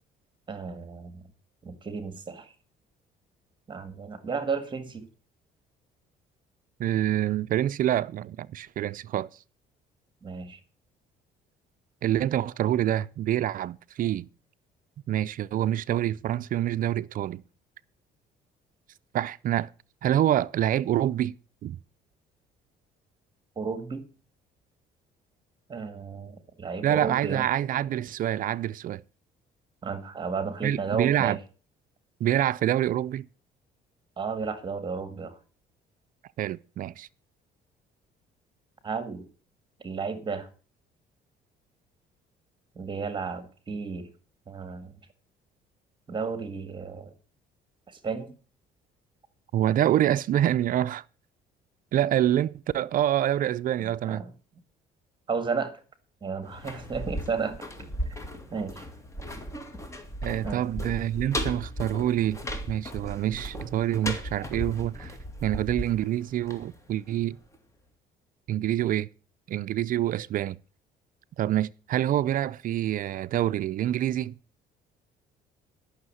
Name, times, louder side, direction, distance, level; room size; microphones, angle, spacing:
voice 1, 0.5-1.3 1.6-2.5 3.7-5.1 10.2-10.6 23.5-24.0 25.7-27.4 29.8-31.4 34.2-35.4 38.8-39.3 39.8-40.5 42.7-44.1 44.5-44.9 46.1-47.1 47.9-48.3 53.8-54.3 55.3-55.7 56.2-57.6 58.5-58.8 60.4-60.7, right 5 dB, 30° right, 1.9 m, -33 dB
voice 2, 6.8-9.3 12.0-14.3 15.1-17.4 19.1-19.7 20.0-21.3 21.6-21.8 26.8-29.0 30.6-31.4 32.2-33.3 36.4-37.1 49.5-51.0 51.9-54.2 60.2-62.4 62.7-65.2 65.4-67.4 68.5-69.1 69.5-70.6 71.4-74.3, right 12 dB, 55° right, 0.5 m, -26 dB
sound 1, 56.4-67.2 67.5-67.6, equal, 15° left, 2.3 m, -36 dB
12.5 x 6.5 x 7.8 m
cardioid pair, 110°, 17 cm